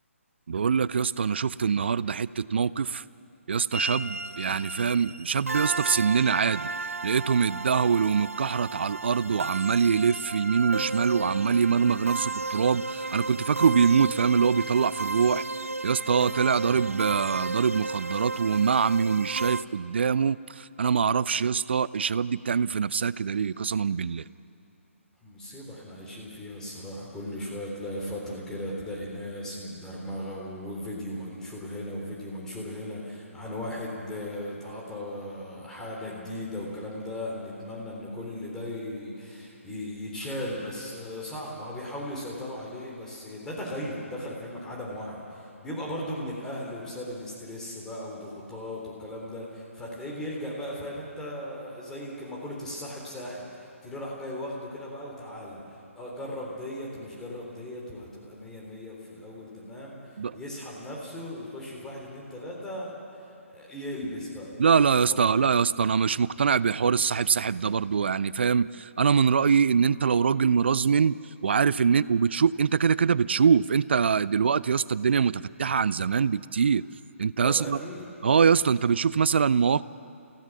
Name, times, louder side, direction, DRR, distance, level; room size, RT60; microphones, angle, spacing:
voice 1, 0.5-3.0 3.5-6.7 7.0-15.4 15.8-24.2 60.2-60.4 64.6-76.8 77.2-77.8 78.2-79.8, right 6 dB, 50° right, 20 dB, 0.4 m, -24 dB
sound 1, 3.7-19.6, right 3 dB, 80° right, 0.7 m, -34 dB
voice 2, 3.9-4.4 25.2-53.5 53.8-55.6 56.0-60.0 60.3-63.0 63.5-64.6 65.0-65.4 77.4-78.1, left 1 dB, 10° left, -4 dB, 3.8 m, -37 dB
27.0 x 16.0 x 6.2 m, 2.7 s
figure-of-eight pair, 140°, 7 cm